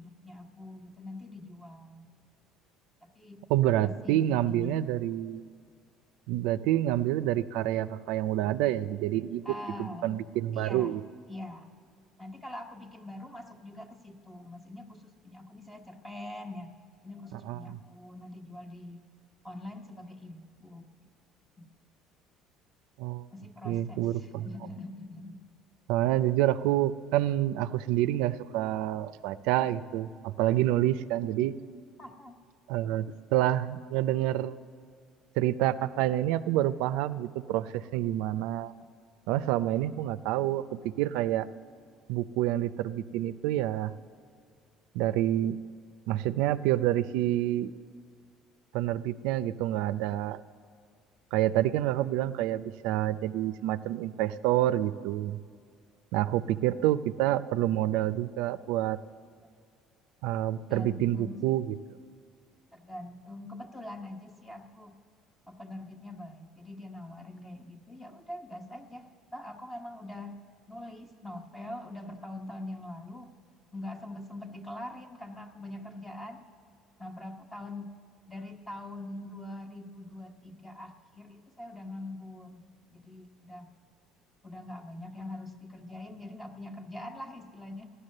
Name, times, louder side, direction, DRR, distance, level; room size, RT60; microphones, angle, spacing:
voice 1, 0.0-2.1 3.0-3.5 3.8-4.8 9.4-10.2 10.5-10.9 11.3-11.7 12.2-16.7 17.0-19.0 19.4-20.9 21.6-21.7 23.3-25.4 32.0-32.4 60.7-61.6 62.7-65.0 65.5-73.3 73.7-76.4 77.0-77.9 78.3-83.7 84.4-87.9, left 1 dB, 10° left, 4 dB, 1.2 m, -43 dB
voice 2, 3.5-5.4 6.3-9.5 9.8-11.0 17.5-17.8 23.0-23.3 23.6-24.5 25.9-31.5 32.7-34.6 35.4-38.7 39.3-41.5 42.1-43.9 44.9-45.6 46.1-47.7 48.7-50.4 51.3-55.4 56.1-59.0 60.2-61.6, right 13 dB, 85° right, 15 dB, 0.4 m, -28 dB
15.5 x 11.5 x 6.5 m, 2.2 s
cardioid pair, 130°, 0 cm